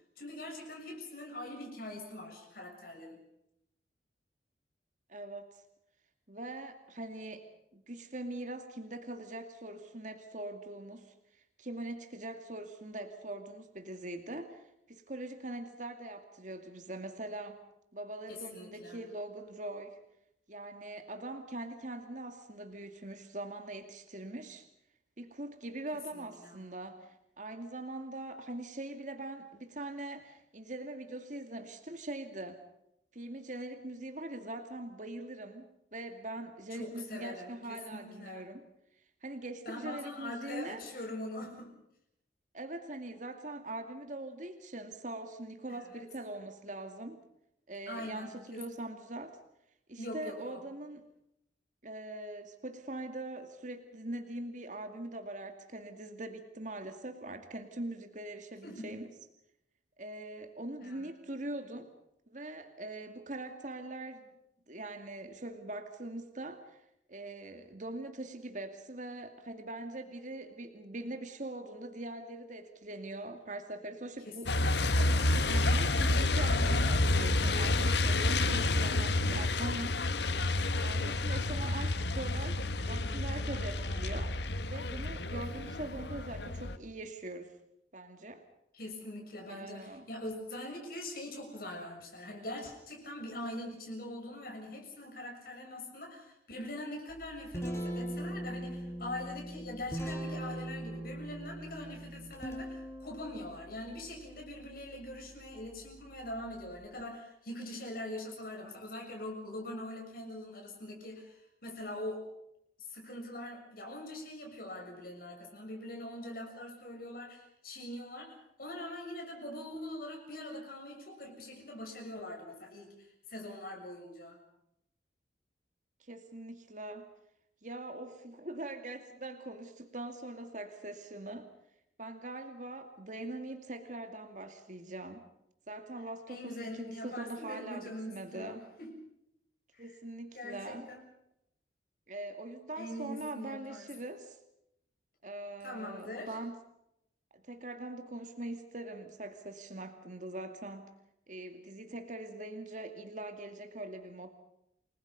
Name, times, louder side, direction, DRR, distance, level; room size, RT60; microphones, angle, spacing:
voice 1, 0.2-3.2 18.3-19.0 26.1-26.6 36.7-38.5 39.6-41.7 45.7-46.0 47.9-48.6 50.0-50.7 58.6-58.9 60.8-61.1 74.2-75.1 88.7-112.2 112.8-124.4 136.3-138.9 139.7-139.9 140.3-141.0 142.8-143.9 145.6-146.3, left 1 dB, 55° left, 1 dB, 6.7 m, -43 dB
voice 2, 5.1-5.6 6.3-7.4 7.7-11.1 11.6-17.6 17.9-20.0 20.5-24.7 25.2-32.6 33.1-38.7 39.2-40.8 42.5-47.2 47.7-49.4 49.9-51.1 51.8-59.1 60.0-61.9 62.3-64.3 64.7-66.8 67.1-74.5 75.0-80.0 80.8-84.4 84.7-87.5 87.9-88.4 89.5-90.0 126.1-127.1 127.6-131.5 132.0-135.2 135.7-138.6 139.8-140.9 142.1-144.4 145.2-146.6 147.3-150.9 151.3-154.3, right 2 dB, 45° right, 6 dB, 2.4 m, -42 dB
Truck, 74.5-86.8, left 2 dB, 75° left, 1.4 m, -29 dB
Guitar, 97.1-106.9, right 1 dB, 15° left, 5.7 m, -42 dB
29.5 x 21.0 x 5.4 m, 0.78 s
head